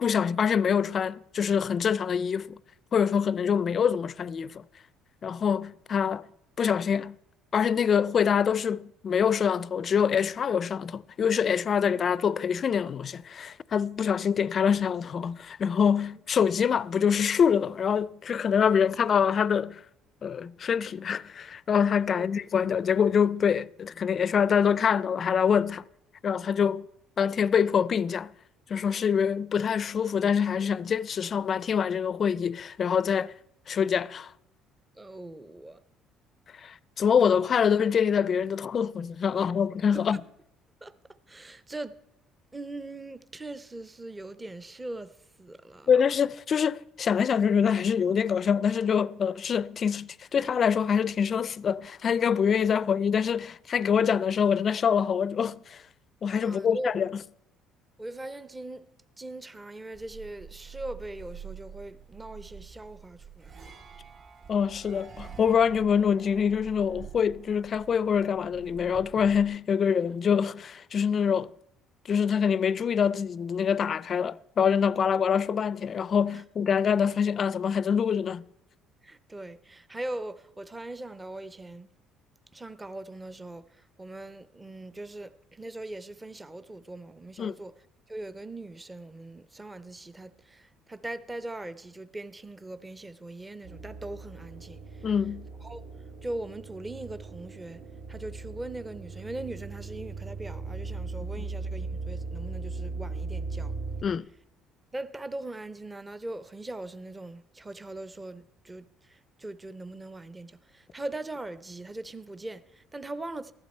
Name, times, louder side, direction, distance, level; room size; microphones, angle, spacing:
voice 1, 0.0-2.6 2.9-4.6 5.2-6.3 6.6-7.2 7.5-19.8 20.2-25.8 26.2-26.9 27.2-28.3 28.7-33.3 33.7-34.3 36.6-40.2 45.9-55.8 56.2-57.1 64.5-71.5 72.1-78.5 87.4-87.6 95.0-95.5 104.0-104.3, left 7 dB, 40° left, 0.4 m, -25 dB
voice 2, 35.0-35.8 40.1-40.2 40.8-40.9 41.3-42.0 42.5-45.9 56.4-56.9 58.0-58.9 59.2-63.6 76.3-76.4 79.0-81.9 82.5-87.7 88.1-95.1 95.6-95.8 96.2-97.8 98.1-103.8 104.9-113.5, right 2 dB, 15° right, 0.5 m, -40 dB
sound 1, 59.9-69.5, right 7 dB, 50° right, 2.9 m, -47 dB
sound 2, 93.6-104.0, right 3 dB, 70° right, 1.5 m, -38 dB
14.5 x 11.5 x 4.3 m
cardioid pair, 125°, 0 cm